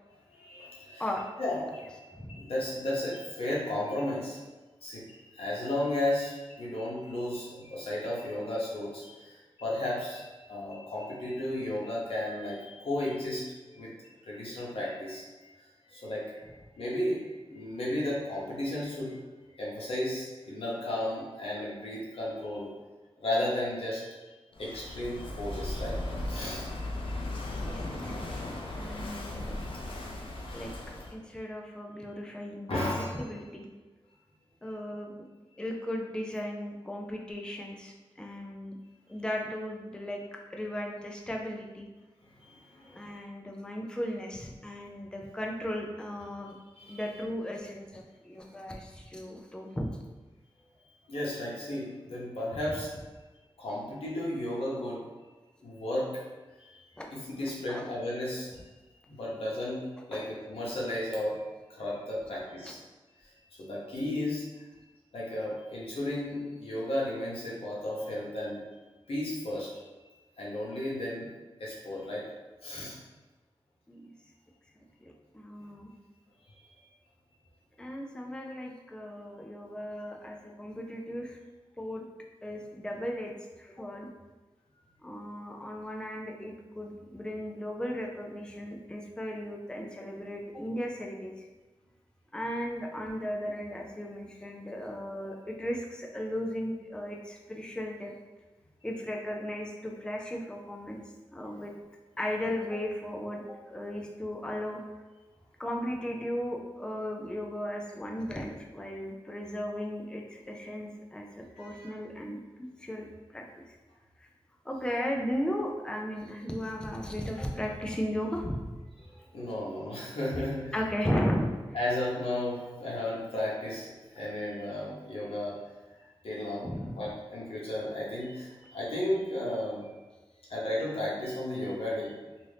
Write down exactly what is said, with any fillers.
Or yes. That's that's a fair compromise. See, as long as we don't lose sight of yoga's roots, perhaps uh, competitive yoga can like coexist with traditional practice. So like maybe maybe the competition should emphasize inner calm and breath control rather than just extreme forces, right? Like instead of uh, glorifying flexibility, uh, we could design competitions and that would like reward the stability and the mindfulness and the control, uh, the true essence of yoga as you told. Yes, like see, then perhaps competitive yoga could work if it is spread awareness but doesn't like a commercialize or corrupt the practice. So the key is like uh, ensuring yoga remains a path of health and peace first, and only then a sport, right? Yes, exactly. Uh, and somewhere like uh, yoga as a competitive sport is double-edged sword. Uh, on one hand, it could bring global recognition, inspire youth, and celebrate India's heritage. And on the other hand, as you mentioned, uh, it risks losing uh, its spiritual depth if recognized to flashy performance. Uh, with ideal way forward uh, is to allow competitive uh, yoga as one branch while preserving its essence as a personal and spiritual practice. Okay, do you, I mean, you have a bit of practice in yoga? No, no. Okay. As of now, I haven't practiced any uh, yoga till now, but in future, I think I think um, I try to practice on the yoga day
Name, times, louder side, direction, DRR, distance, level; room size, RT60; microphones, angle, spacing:
voice 1, 0.1-1.1 1.4-4.4 4.8-13.5 13.7-19.2 19.5-22.7 23.2-24.1 24.6-27.2 27.6-27.8 29.6-30.6 32.7-33.2 42.2-43.2 46.7-47.0 51.1-52.9 53.6-55.0 55.6-56.2 56.6-56.8 57.1-58.5 59.1-61.4 61.7-62.8 63.6-64.7 65.1-68.6 69.1-71.3 71.6-72.2 72.6-73.0 75.6-75.7 76.4-76.6 111.5-112.0 119.0-120.7 121.7-125.6 126.2-126.7 126.9-129.9 130.5-132.2, left 1 dB, 90° left, -5 dB, 0.9 m, -34 dB
Walk footsteps / Wind / Waves surf, 24.5-31.2, left 1 dB, 65° left, 0.5 m, -37 dB
voice 2, 27.6-29.6 30.5-30.7 31.1-32.8 33.1-33.7 34.6-35.3 35.6-38.7 39.1-41.9 42.9-46.5 46.9-49.9 57.0-57.1 57.7-57.9 60.1-60.3 62.7-62.8 73.9-74.1 75.0-75.9 77.8-81.4 81.8-82.0 82.4-84.1 85.0-91.5 92.3-98.1 98.8-101.0 101.3-101.7 102.2-104.8 105.6-113.6 114.6-118.8 120.3-120.4 120.7-121.8 126.6-127.1, equal, 10° left, 0 dB, 0.4 m, -36 dB
2.7 x 2.5 x 3.3 m, 1.2 s
cardioid pair, 60°, 10 cm